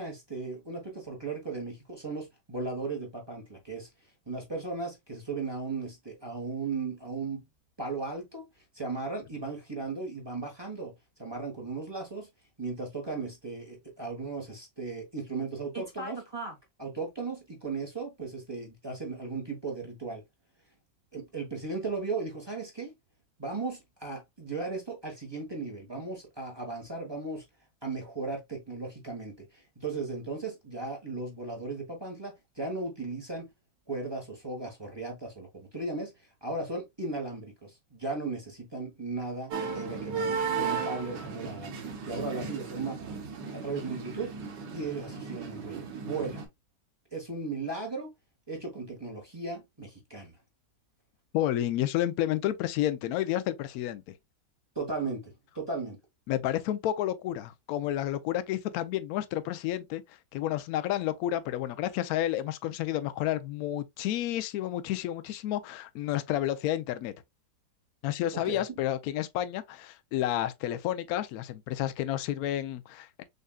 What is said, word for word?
Este, un aspecto folclórico de México son los voladores de Papantla, que es unas personas que se suben a un, este, a un, a un palo alto, se amarran y van girando y van bajando, se amarran con unos lazos mientras tocan este, algunos este, instrumentos autóctonos, autóctonos y con eso pues este, hacen algún tipo de ritual. El, el presidente lo vio y dijo, ¿sabes qué? Vamos a llevar esto al siguiente nivel, vamos a avanzar, vamos a mejorar tecnológicamente. Entonces, desde entonces ya los voladores de Papantla ya no utilizan cuerdas o sogas o riatas o lo como tú le llames, ahora son inalámbricos, ya no necesitan nada de cables, y ahora la vida se forma a través de multitud y ellos así vuelan. Es un milagro hecho con tecnología mexicana. Jolín, y eso lo implementó el presidente, ¿no? Ideas del presidente. Totalmente, totalmente. Me parece un poco locura, como la locura que hizo también nuestro presidente, que bueno, es una gran locura, pero bueno, gracias a él hemos conseguido mejorar muchísimo, muchísimo, muchísimo nuestra velocidad de internet. No sé si lo sabías, pero aquí en España las telefónicas, las empresas que nos sirven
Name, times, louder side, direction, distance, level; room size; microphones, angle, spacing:
voice 1, 0.0-3.9 4.3-7.4 7.8-8.5 8.7-10.9 11.2-12.3 12.6-20.2 21.1-22.9 23.4-27.4 27.8-33.5 33.9-43.0 43.5-44.3 44.7-46.5 47.1-48.1 48.5-50.4 54.7-56.0 68.3-68.6, right 3 dB, 20° right, 0.9 m, -36 dB
sound 1, 39.5-46.5, right 5 dB, 85° right, 1.7 m, -35 dB
voice 2, 51.3-54.1 56.3-60.0 60.3-67.1 68.0-73.2, left 13 dB, 70° left, 0.9 m, -30 dB
6.5 x 2.5 x 2.2 m
omnidirectional pair, 1.9 m